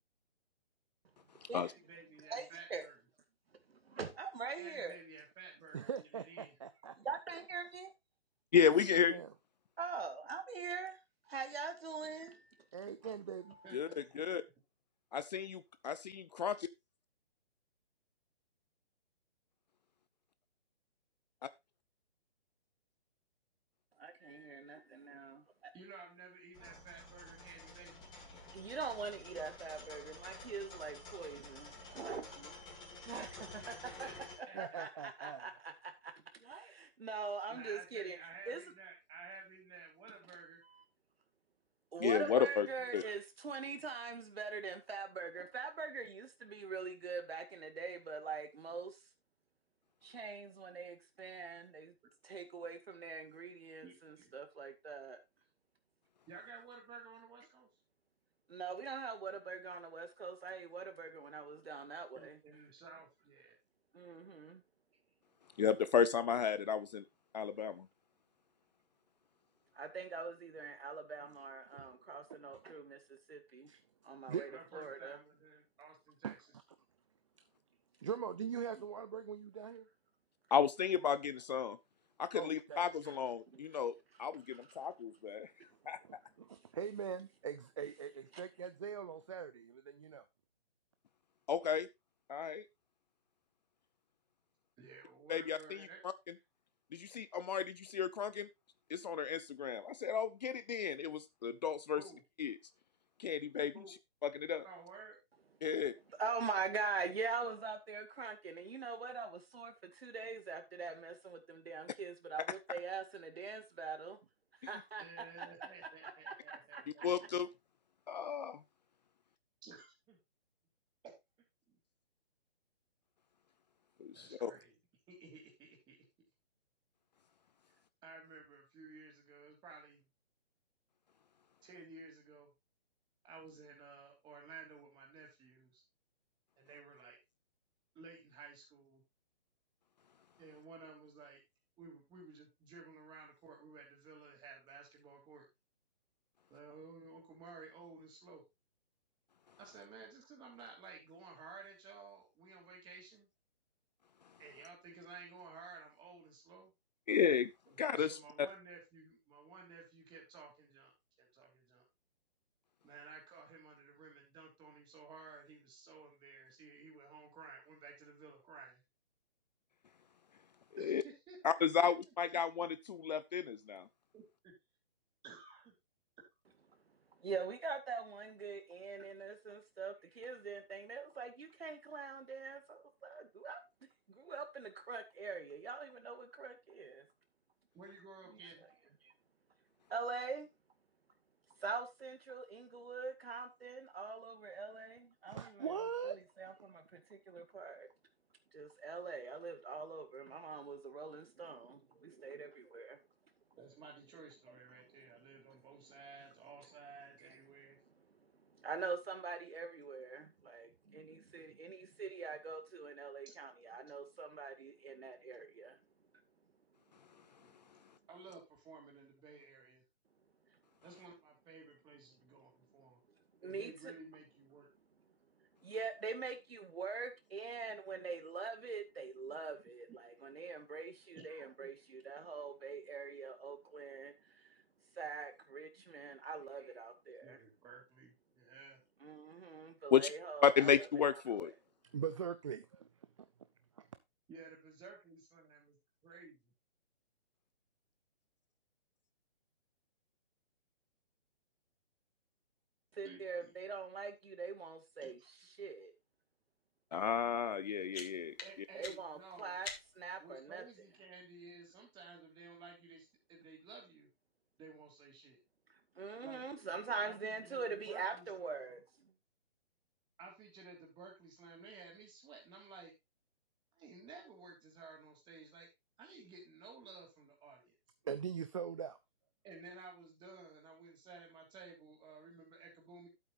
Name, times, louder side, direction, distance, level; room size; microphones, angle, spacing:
voice 1, 1.6-3.0 4.6-6.5 13.6-14.4 25.7-28.0 34.0-34.2 34.5-35.1 37.5-40.6 42.2-43.2 53.8-54.3 56.3-57.7 62.1-63.6 74.3-76.3 94.8-96.0 102.0-102.2 103.7-103.9 104.6-105.2 115.0-117.3 119.6-120.2 121.7-121.8 124.1-124.8 125.1-126.0 127.7-130.1 131.6-132.5 133.2-135.8 136.6-137.2 137.9-139.0 140.4-141.4 141.8-145.4 146.5-148.4 149.6-153.3 154.4-156.7 157.7-160.9 161.2-161.8 162.8-168.8 170.8-171.4 171.8-171.9 174.1-174.5 175.2-175.7 187.7-188.6 203.6-207.8 213.2-213.3 218.1-219.8 220.8-223.0 223.4-224.7 229.9-230.0 231.1-231.7 237.2-238.8 244.3-245.8 246.0-246.5 253.0-253.5 255.0-255.3 258.4-259.6 260.2-264.1 264.6-265.4 266.2-266.4 267.0-268.7 270.2-272.9 273.8-275.7 276.0-277.8 279.4-283.1, right 4 dB, 15° right, 3.1 m, -55 dB
voice 2, 2.3-2.9 3.7-5.0 7.0-7.9 9.8-11.0 11.3-12.6 13.0-13.1 13.4-13.8 24.0-25.7 28.5-32.5 33.0-34.1 34.6-38.2 38.5-38.6 40.6-40.8 41.9-49.0 50.0-51.9 52.2-55.2 58.5-62.4 63.9-64.6 69.7-73.7 74.0-75.2 83.0-83.2 83.5-83.6 84.5-84.8 86.5-86.6 106.2-114.2 114.6-115.5 116.0-117.1 177.2-183.6 184.1-187.1 189.0-189.1 189.9-190.5 191.6-195.7 196.1-197.9 198.5-203.0 205.5-205.6 207.2-207.4 208.1-215.8 217.4-217.5 223.4-223.9 225.6-234.6 234.9-237.4 239.0-240.9 241.3-241.5 252.9-255.2 255.6-255.9 258.7-259.7 260.0-260.6 265.7-269.1, right 5 dB, 70° right, 2.1 m, -44 dB
voice 3, 5.7-7.2 8.9-9.3 12.7-13.6 34.5-35.5 71.7-71.9 73.7-73.8 74.3-74.4 76.2-76.3 78.0-79.9 82.3-82.9 86.0-90.3 195.3-196.2 241.9-242.9 243.2-243.3 243.8-243.9 278.0-279.0, right 8 dB, 30° right, 0.4 m, -42 dB
voice 4, 8.5-9.2 13.7-13.9 14.2-14.4 15.1-16.7 42.0-42.7 42.9-43.0 65.6-67.0 67.3-67.9 80.5-81.8 82.2-83.9 84.2-85.5 85.9-86.0 91.5-91.9 92.3-92.6 95.3-95.8 96.9-98.5 98.9-102.0 102.4-102.5 103.2-103.7 104.3-104.6 105.6-105.9 117.0-117.5 118.1-118.6 124.0-124.5 157.1-157.5 157.8-158.2 170.7-171.0 171.4-173.9 239.9-240.1 240.4-241.5 256.9-258.3, left 7 dB, 45° left, 0.6 m, -33 dB
sound 1, 26.5-34.4, left 2 dB, 15° left, 3.1 m, -52 dB
sound 2, 257.5-260.2, left 4 dB, 70° left, 2.6 m, -49 dB
12.0 x 8.2 x 2.5 m
figure-of-eight pair, 145°, 31 cm